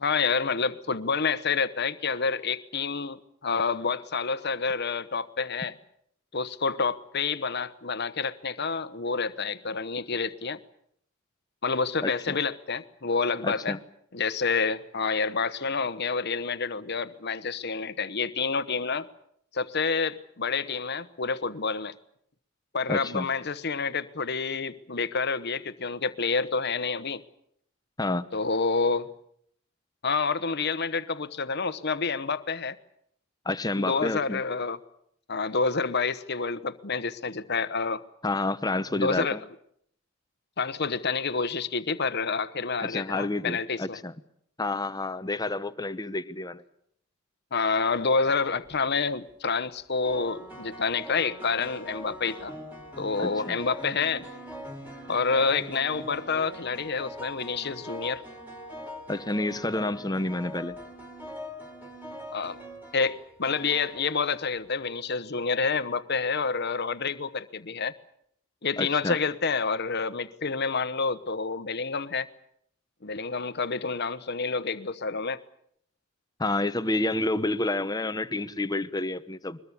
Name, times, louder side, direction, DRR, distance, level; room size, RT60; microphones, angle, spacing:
voice 1, 0.0-5.7 6.3-10.6 11.6-13.8 14.1-19.1 19.5-21.9 22.7-27.2 28.3-29.1 30.0-32.8 33.7-34.8 35.3-38.0 38.9-39.4 40.6-44.0 47.5-52.5 53.0-54.2 55.1-58.2 62.3-62.6 62.9-67.9 68.6-72.3 73.0-75.4, left 4 dB, 55° left, 13 dB, 1.1 m, -28 dB
voice 2, 12.0-12.4 13.4-13.8 22.9-23.3 28.0-28.3 33.4-34.4 38.2-39.4 42.9-44.1 44.6-46.6 53.2-53.6 59.1-60.7 68.8-69.2 76.4-79.6, left 2 dB, 20° left, 12 dB, 1.0 m, -29 dB
sound 1, 48.4-48.8 50.0-64.9, equal, 10° right, 4.6 m, -42 dB
22.5 x 21.0 x 8.3 m, 0.69 s
head